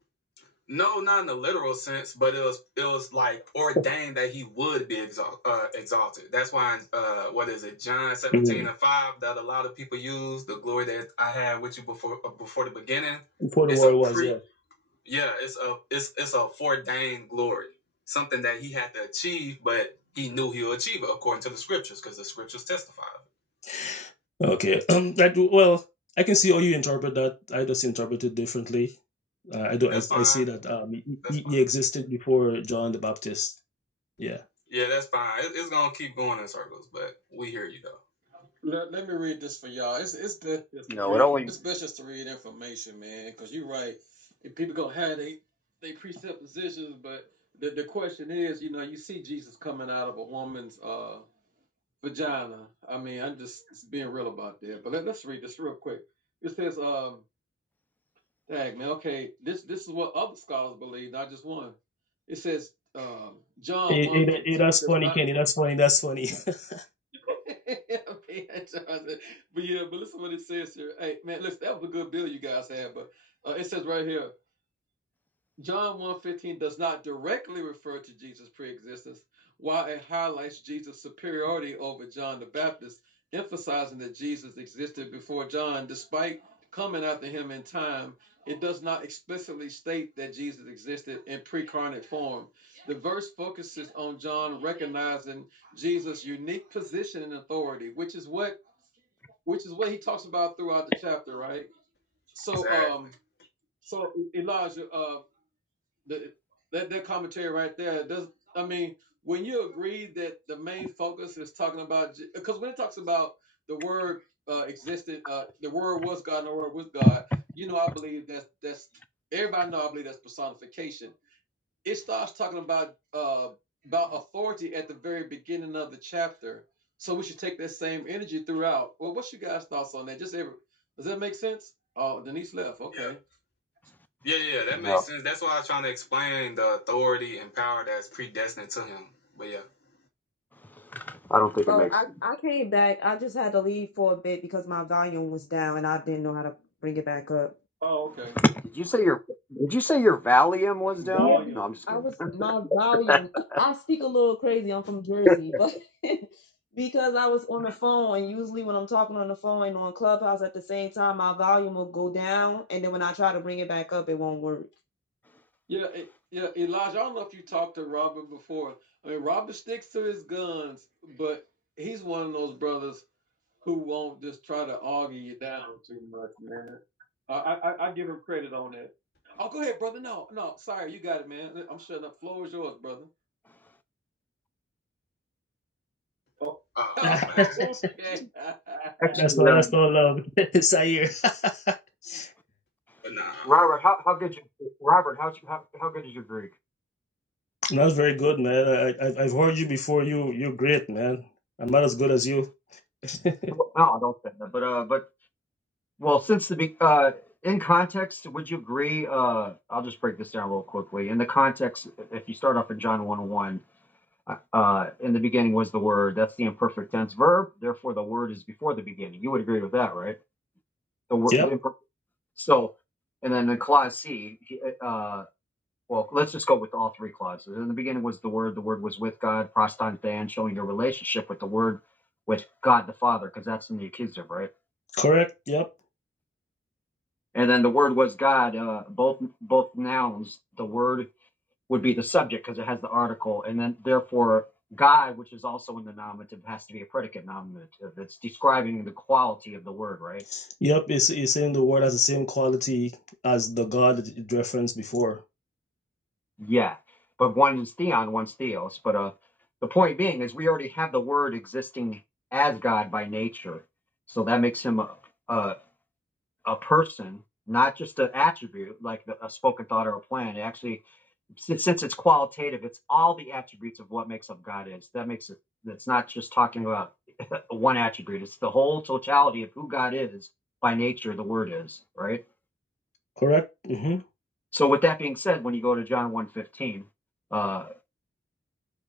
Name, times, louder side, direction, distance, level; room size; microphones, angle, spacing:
voice 1, 0.7-13.2 13.7-14.3 15.1-17.7 18.1-19.9 20.1-23.2 29.9-30.4 31.2-31.5 34.7-38.0 102.6-102.9 132.9-133.1 134.2-139.1 139.4-139.7 186.8-187.6 193.0-193.5, left 2 dB, 60° left, 2.3 m, -29 dB
voice 2, 8.3-8.7 13.4-14.4 23.7-24.1 24.4-25.8 26.2-28.9 29.5-33.5 34.2-34.4 63.9-66.8 187.0-187.5 189.2-191.8 192.0-192.3 197.6-201.2 201.6-202.5 203.0-203.5 221.3-221.5 235.0-235.7 250.3-252.9 253.2-255.2 283.2-284.0, left 1 dB, 40° left, 1.4 m, -23 dB
voice 3, 38.3-41.2 41.6-43.9 44.6-45.3 45.8-47.2 47.6-51.2 52.0-56.0 56.4-57.2 58.5-61.7 62.3-62.7 62.9-65.2 67.2-73.1 73.4-74.3 75.6-79.2 79.6-82.9 83.3-88.1 88.4-98.5 99.5-101.7 102.4-103.1 103.9-105.2 106.1-106.3 106.7-108.9 109.2-113.3 113.7-114.2 114.5-117.2 117.6-118.8 119.3-121.1 121.8-123.5 123.8-126.6 127.0-130.6 131.0-131.7 132.0-133.2 147.8-148.4 151.0-151.6 165.7-166.1 166.3-168.7 169.0-170.8 171.0-171.4 171.8-173.0 173.6-176.8 177.3-178.9 179.3-183.0 186.4-186.5 187.0-189.6, right 2 dB, 45° right, 2.5 m, -32 dB
voice 4, 40.9-41.5 117.0-117.1 134.8-135.0 140.9-141.9 148.7-149.2 149.5-152.3 153.1-153.2 153.5-153.6 155.2-155.6 189.0-189.7 193.4-196.5 203.5-205.0 206.0-213.6 214.3-220.2 221.1-221.6 222.4-222.7 223.2-225.3 225.9-231.8 232.3-234.5 237.3-241.1 241.7-244.4 244.7-250.2 256.4-256.8 257.2-259.1 259.6-262.0 262.3-263.6 264.1-265.0 265.3-265.6 266.4-267.2 267.5-270.8 271.4-274.2 274.5-275.3 275.6-276.9 277.3-280.3 280.6-282.2 284.5-286.8 287.3-287.9, left 1 dB, 10° left, 0.6 m, -25 dB
voice 5, 141.7-146.5 146.8-147.5 151.2-151.6 151.9-153.3 153.6-155.3 155.6-155.7 156.0-156.3 156.8-164.7, left 4 dB, 75° left, 0.7 m, -26 dB
6.6 x 5.0 x 4.3 m
head